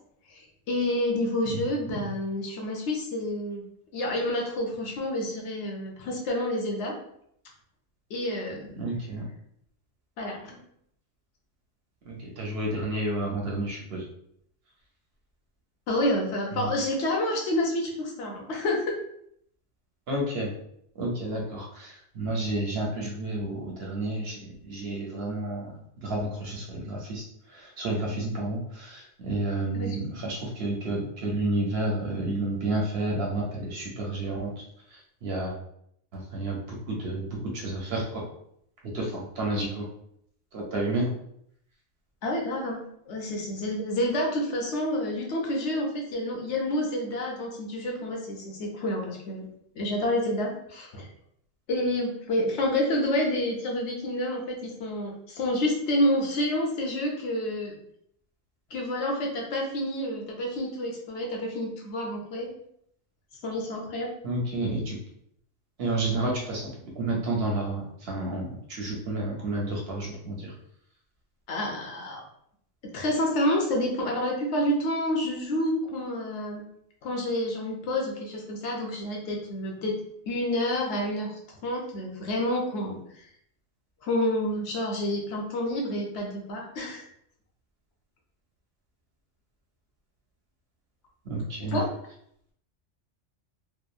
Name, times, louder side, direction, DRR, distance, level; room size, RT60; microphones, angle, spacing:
voice 1, 0.3-3.6 3.9-7.0 8.1-8.7 10.2-10.6 15.9-18.9 29.7-30.0 42.2-49.5 49.8-51.1 51.7-57.8 58.7-62.5 63.4-64.1 71.5-72.2 72.8-76.6 77.0-79.9 80.3-81.3 81.6-83.2 84.0-87.1 91.6-91.9, left 1 dB, 70° left, 0 dB, 0.9 m, -29 dB
voice 2, 8.8-9.2 12.1-14.0 16.5-16.7 20.1-20.5 21.0-25.7 26.0-27.2 27.5-34.5 34.9-35.5 36.1-38.2 38.9-39.9 40.5-41.1 64.2-65.0 65.8-66.7 67.0-70.5 91.3-91.8, right 2 dB, 60° right, -2 dB, 0.8 m, -30 dB
2.9 x 2.1 x 2.3 m, 0.71 s
omnidirectional pair, 1.3 m